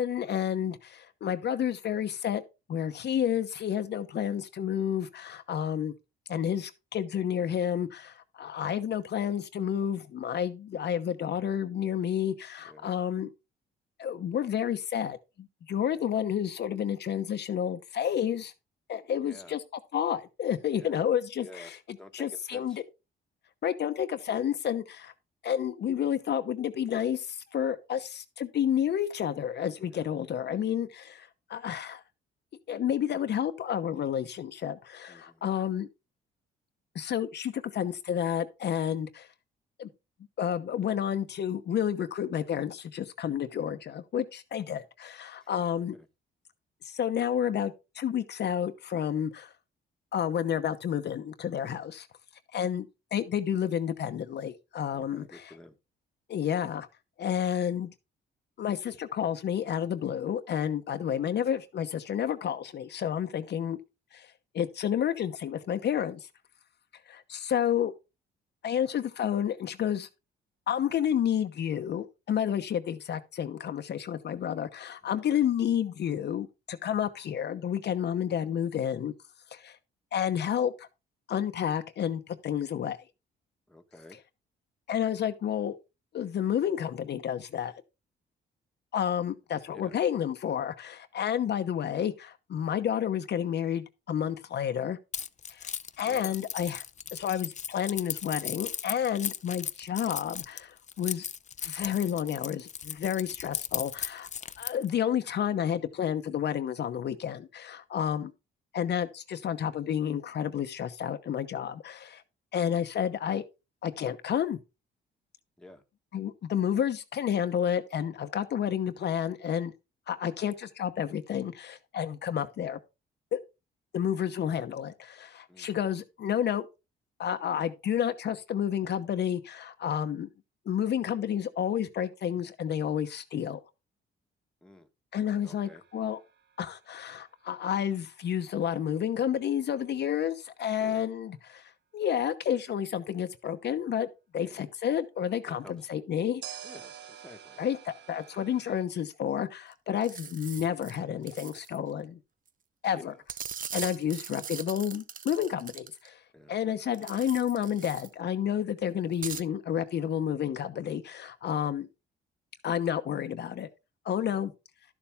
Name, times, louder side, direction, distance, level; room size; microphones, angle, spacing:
voice 1, 0.0-2.4 2.7-5.9 6.3-13.3 14.0-18.5 18.9-19.6 19.9-21.8 22.1-22.8 23.6-25.1 25.4-32.0 32.7-35.9 36.9-39.3 39.8-39.9 40.4-46.0 46.8-49.5 50.1-52.1 52.5-52.8 53.1-55.5 56.3-56.9 57.2-57.9 58.6-63.8 64.1-66.3 67.1-67.9 68.6-70.1 70.7-79.1 79.5-79.8 80.1-80.9 81.3-83.0 84.9-85.8 86.1-87.7 88.9-95.0 95.5-95.7 96.0-96.8 97.1-101.2 101.6-104.3 104.6-108.3 108.7-112.2 112.5-113.5 113.8-114.6 116.1-119.7 120.1-122.8 123.3-123.4 123.9-126.6 127.2-130.3 130.7-133.6 135.1-136.2 136.6-144.1 144.3-146.6 147.6-152.2 152.8-153.1 153.7-156.2 156.5-161.9 162.6-163.7 164.0-164.5, left 9 dB, 60° left, 0.9 m, -30 dB
voice 2, 12.6-12.9 15.7-16.0 19.2-19.6 20.7-21.0 21.4-21.7 22.0-22.8 29.9-30.2 35.1-35.5 45.4-45.8 54.9-55.7 75.0-75.4 83.7-84.2 89.7-90.0 96.0-96.4 115.6-115.8 125.5-125.8 134.6-134.9 135.4-135.8 140.7-141.0 144.4-144.6 145.4-145.9 146.6-147.6 152.9-153.2 156.3-156.6 164.2-164.5, left 1 dB, 5° left, 1.4 m, -51 dB
Keys jangling, 95.1-104.9, left 7 dB, 35° left, 0.6 m, -37 dB
sound 1, 135.6-138.6 146.4-148.8, right 9 dB, 65° right, 1.1 m, -48 dB
sound 2, 149.7-149.8 150.0-151.0 151.3-151.8 153.3-156.1 156.9-158.1 159.1-159.4, right 7 dB, 45° right, 0.7 m, -40 dB
12.0 x 7.2 x 3.6 m
cardioid pair, 90°, 20 cm